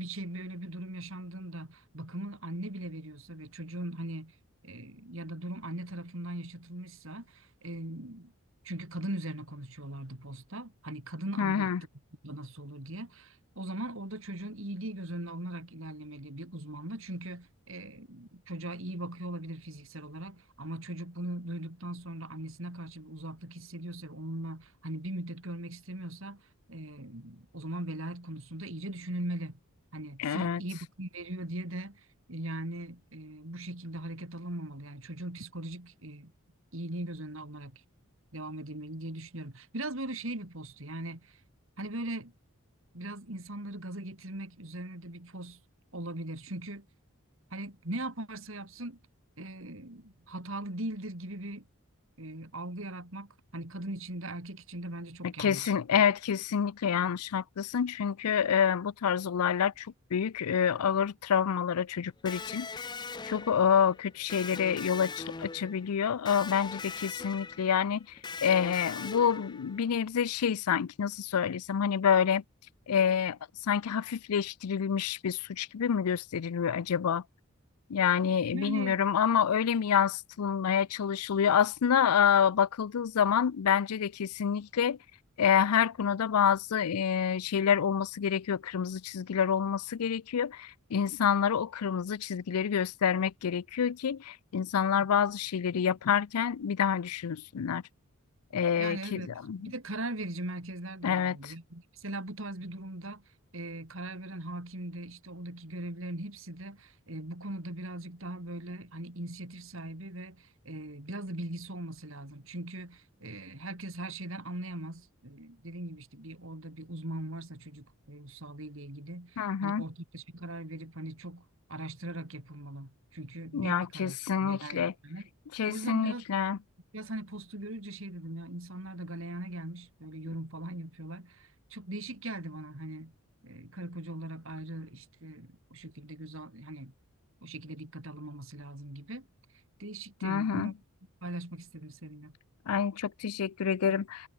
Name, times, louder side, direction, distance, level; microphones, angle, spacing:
voice 1, 0.0-4.3 4.6-8.3 8.6-11.7 12.2-26.4 26.7-29.6 29.9-36.3 36.7-37.8 38.3-41.4 41.8-42.3 42.9-45.6 45.9-46.9 47.5-49.0 49.4-51.6 52.2-55.7 78.5-79.1 98.8-99.3 99.6-103.2 103.5-121.4 121.7-125.3 125.7-126.2 126.9-133.1 133.4-136.9 137.4-139.3 139.8-140.7 141.2-142.4, right 1 dB, 60° right, 3.2 m, -40 dB
voice 2, 11.4-11.8 30.2-30.6 55.2-62.9 63.3-72.4 72.9-77.2 77.9-85.0 85.4-97.8 98.5-99.7 101.0-101.5 119.4-119.8 123.5-124.9 125.5-126.6 140.2-140.7 142.7-144.3, left 7 dB, 90° left, 0.5 m, -28 dB
Electric guitar, 62.2-69.9, left 4 dB, 20° left, 0.5 m, -41 dB
head